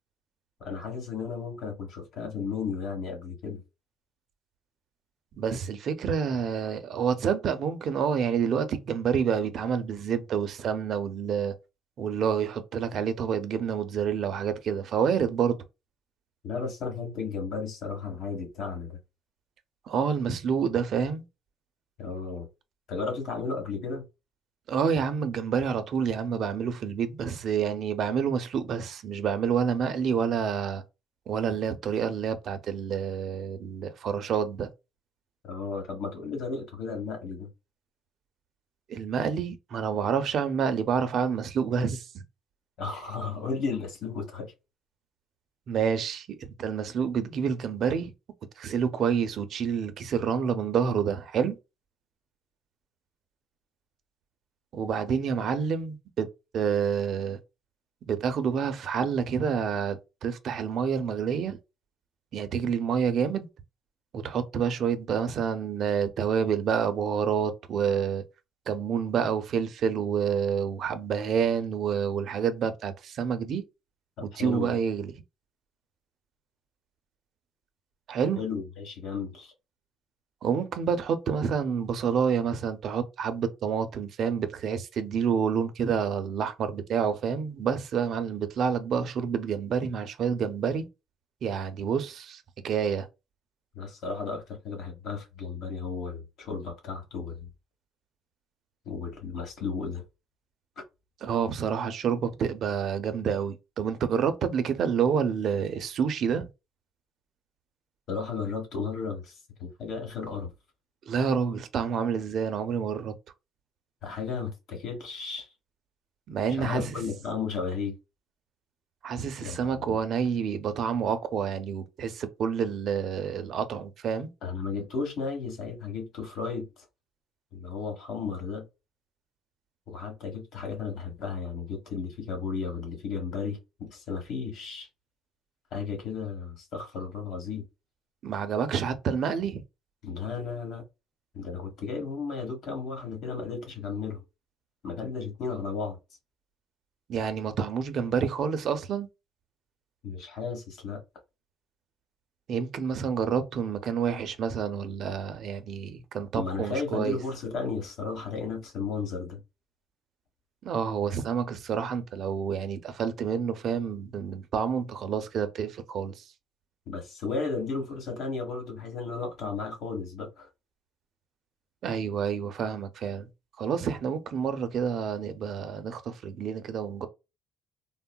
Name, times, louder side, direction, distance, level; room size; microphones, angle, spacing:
voice 1, 0.6-3.6 16.4-19.0 22.0-22.5 22.9-24.1 35.4-37.5 42.8-44.5 74.2-74.8 78.4-79.5 93.7-97.5 98.9-100.0 100.8-100.9 108.1-110.5 114.0-115.5 116.5-118.0 119.4-120.0 124.4-126.7 127.5-128.6 129.9-134.9 135.7-137.7 140.0-140.8 141.3-144.2 144.8-146.0 150.0-151.0 156.3-159.4 166.9-170.5, left 5 dB, 60° left, 1.3 m, -34 dB
voice 2, 5.3-11.5 12.0-15.6 19.9-21.2 24.7-30.8 31.3-34.7 38.9-42.1 45.7-48.1 48.6-51.6 54.7-56.3 56.5-57.4 58.1-61.6 62.3-63.5 64.1-68.2 68.7-73.6 74.2-75.1 78.1-78.4 80.4-90.9 91.4-93.1 101.2-106.5 111.1-113.1 116.3-117.0 119.0-124.3 138.2-139.6 147.1-149.1 152.5-157.2 160.6-166.2 171.8-173.3 173.6-177.1, right 7 dB, 50° right, 0.5 m, -28 dB
3.7 x 2.0 x 2.2 m
cardioid pair, 145°, 0 cm